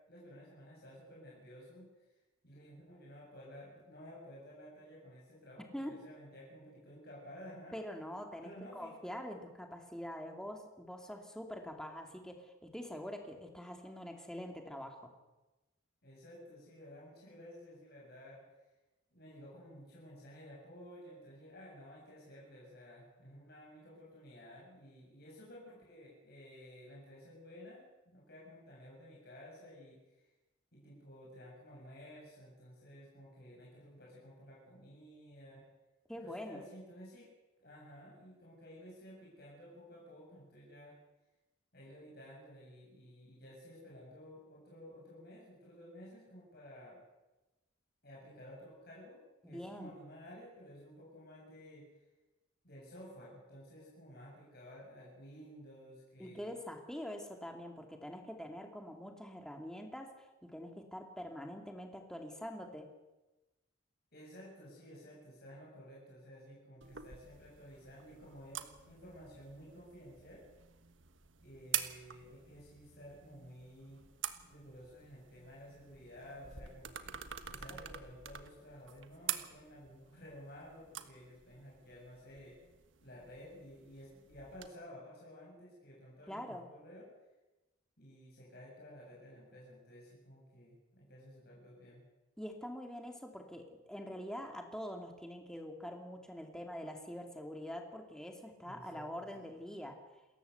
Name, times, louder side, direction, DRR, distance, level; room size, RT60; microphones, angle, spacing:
voice 1, 0.1-2.1 2.4-7.7 8.4-8.9 16.0-18.4 19.1-30.3 30.7-35.6 36.2-37.3 37.6-41.0 41.7-47.0 48.0-51.8 52.6-56.5 64.1-70.5 71.4-74.0 74.4-77.1 77.5-82.5 83.0-87.1 88.0-92.0 98.6-99.5, equal, 50° left, -4 dB, 7.5 m, -53 dB
voice 2, 7.7-15.1 36.1-36.6 49.4-49.9 56.2-62.9 77.7-77.8 86.3-86.6 92.4-100.0, equal, 5° left, 3 dB, 2.7 m, -45 dB
sound 1, 66.8-84.7, right 10 dB, 70° right, 1.4 m, -46 dB
28.5 x 14.0 x 8.0 m, 1.1 s
head